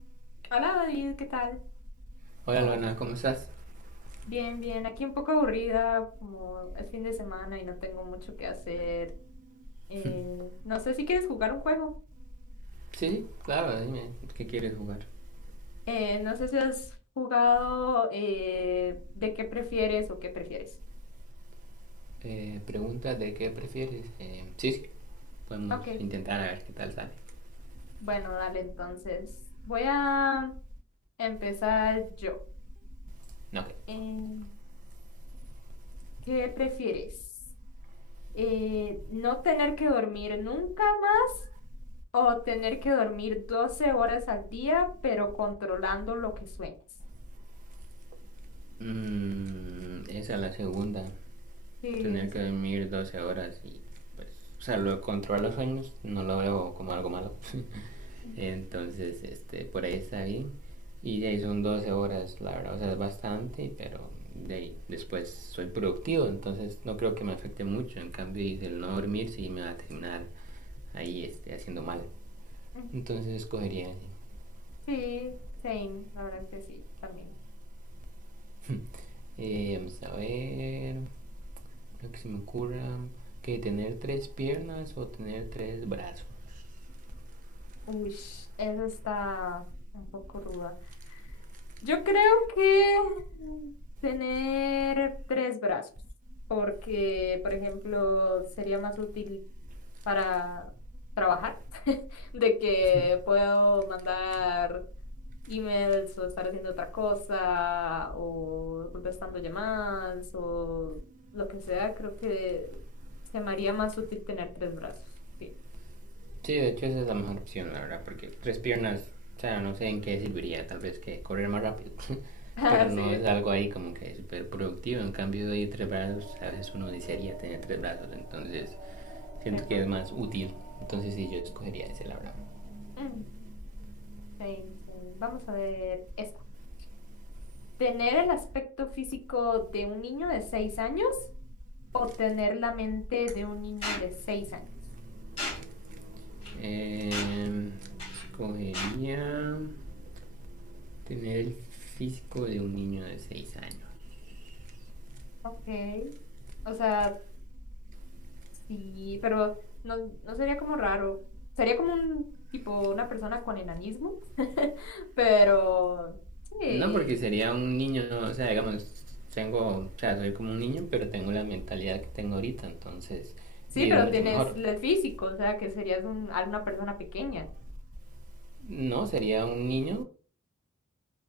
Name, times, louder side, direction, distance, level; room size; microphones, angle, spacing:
voice 1, 0.5-1.6 2.6-2.8 4.3-9.1 9.9-11.9 15.9-16.8 17.2-20.7 25.7-26.0 28.0-29.3 29.7-30.5 31.2-32.4 33.9-34.5 36.3-37.1 38.3-41.3 42.1-46.3 46.6-46.8 51.8-52.3 58.2-58.4 72.7-72.9 74.9-75.3 75.6-77.3 87.9-89.6 89.9-90.0 90.4-90.7 91.8-93.7 94.0-95.8 96.5-99.4 100.1-100.7 101.2-104.8 105.5-111.0 111.3-112.7 113.3-114.9 122.6-123.2 129.5-129.8 133.0-133.3 134.4-136.3 137.8-141.1 141.9-144.5 155.7-156.1 156.7-157.1 158.7-159.5 159.8-161.1 161.6-162.2 162.7-166.2 166.5-167.1 173.8-177.5, left 4 dB, 80° left, 0.5 m, -29 dB
voice 2, 2.5-3.4 10.0-10.1 13.0-13.2 13.5-14.1 14.5-15.0 22.2-24.8 25.5-27.1 33.5-33.6 48.8-51.1 52.0-53.5 54.6-57.8 58.4-59.1 59.5-60.5 61.0-64.1 64.4-65.2 65.6-70.2 70.9-72.0 72.9-73.9 78.7-78.8 79.4-81.1 82.2-83.1 83.5-86.1 116.4-118.1 118.4-119.0 119.4-122.2 122.7-128.7 129.5-130.5 130.9-132.3 145.6-145.7 146.5-147.8 148.4-149.7 151.1-151.5 152.0-153.4 166.7-168.8 169.4-173.2 173.8-174.5 178.6-180.0, right 3 dB, 35° right, 0.3 m, -32 dB
sound 1, 126.0-133.0, right 4 dB, 10° right, 0.8 m, -48 dB
sound 2, 143.8-144.1 145.4-145.6 146.4-146.6 147.1-147.4 148.0-148.3 148.7-148.9, left 2 dB, 25° left, 0.7 m, -35 dB
2.3 x 2.1 x 2.5 m
head